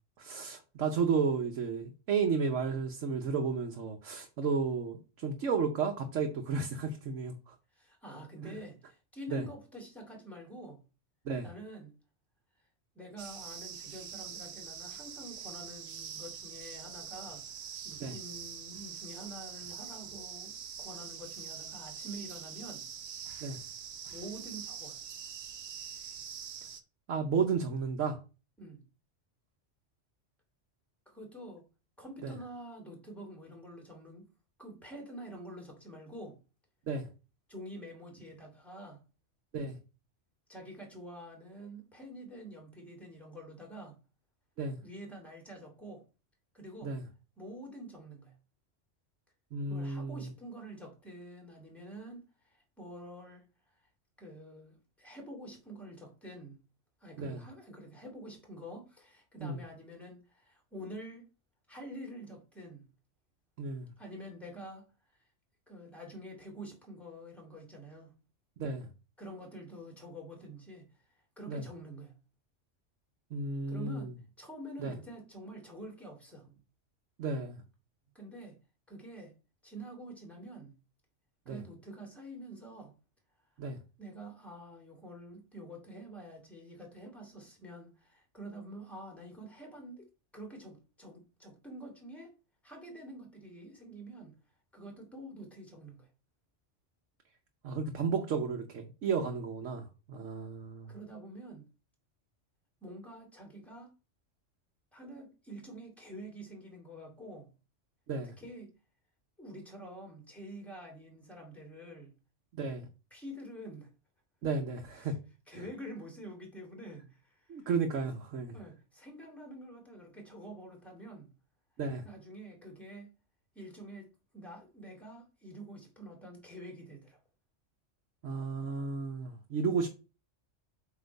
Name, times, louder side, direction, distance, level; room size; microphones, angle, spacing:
voice 1, 0.2-7.5 8.4-8.5 9.3-9.5 11.3-11.5 18.0-18.1 23.4-23.6 27.1-28.2 32.2-32.3 36.9-37.1 39.5-39.8 44.6-44.8 46.8-47.0 49.5-50.3 57.2-57.4 59.4-59.6 63.6-63.9 68.6-68.9 71.5-71.6 73.3-74.1 74.8-74.9 77.2-77.6 81.5-81.6 83.6-83.8 97.6-100.9 108.1-108.3 112.6-112.9 114.4-115.2 117.5-118.5 121.8-122.0 128.2-129.9, right 5 dB, 80° right, 1.2 m, -33 dB
voice 2, 7.7-10.8 11.4-12.0 12.9-22.8 24.1-25.0 28.6-28.8 31.1-31.6 32.0-34.3 34.6-36.4 37.5-39.0 40.5-44.0 44.8-46.0 46.5-46.9 47.4-48.3 49.7-53.5 54.2-56.6 57.0-61.3 61.7-62.9 64.0-64.9 65.7-68.1 69.2-70.9 71.4-72.2 73.7-76.6 78.1-78.6 78.9-79.3 79.6-80.8 81.5-83.0 84.0-90.1 90.3-92.3 92.6-94.3 94.7-96.1 99.1-99.3 100.9-101.7 102.8-103.9 104.9-107.5 108.4-108.7 109.4-112.1 113.1-113.9 114.9-115.1 115.5-117.7 118.5-121.3 122.0-123.1 123.5-124.1 124.3-127.2, right 1 dB, ahead, 2.3 m, -47 dB
sound 1, 13.2-26.8, right 8 dB, 60° right, 0.9 m, -44 dB
7.8 x 3.1 x 5.2 m
omnidirectional pair, 1.3 m